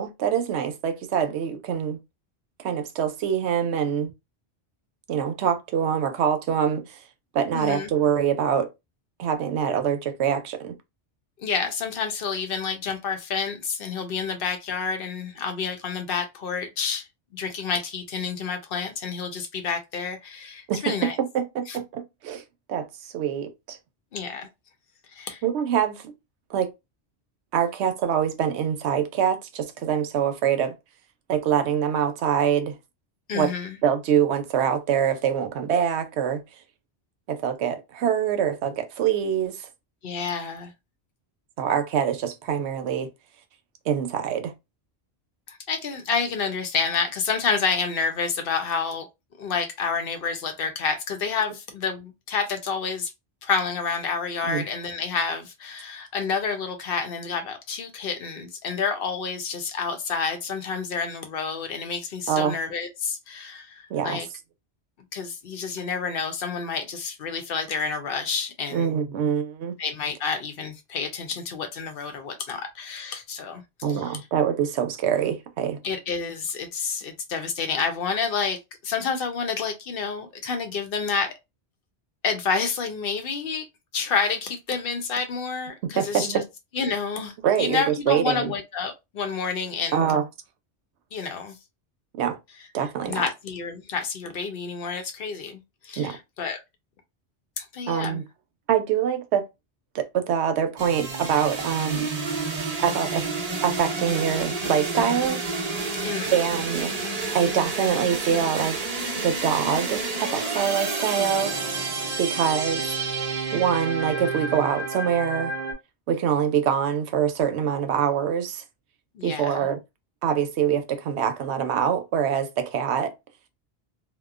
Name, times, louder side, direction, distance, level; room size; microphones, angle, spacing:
voice 1, 0.0-2.0 2.6-4.1 5.1-7.0 7.3-8.7 9.2-10.8 20.7-22.4 22.7-23.8 25.4-26.1 26.5-26.7 27.5-30.7 31.3-32.7 33.3-33.5 33.8-36.4 37.3-39.7 41.6-43.1 43.9-44.5 54.4-54.6 62.3-62.6 63.9-64.2 68.7-69.8 73.8-75.8 85.8-86.4 87.4-88.5 89.9-90.2 92.1-92.4 92.7-93.3 96.0-96.1 97.9-98.2 98.7-99.4 99.9-102.1 102.8-103.3 103.6-105.4 106.3-106.9 107.3-108.8 109.1-111.5 112.2-112.9 113.5-115.5 116.1-118.6 119.2-119.8 120.2-123.1, right 8 dB, 85° right, 0.9 m, -24 dB
voice 2, 7.5-7.9 11.4-17.1 17.3-21.2 21.7-21.8 24.1-24.5 25.1-25.4 33.3-33.8 40.0-40.7 45.5-49.1 49.4-53.1 53.4-64.3 65.1-69.0 69.8-73.6 73.9-74.2 75.8-78.6 78.8-81.3 82.2-83.7 83.9-86.4 86.7-90.2 91.1-91.6 93.1-96.6 97.6-98.2 106.0-106.3 119.1-119.7, left 5 dB, 65° left, 0.7 m, -29 dB
sound 1, 100.8-115.7, right 3 dB, 40° right, 0.7 m, -29 dB
2.9 x 2.1 x 2.4 m
omnidirectional pair, 1.1 m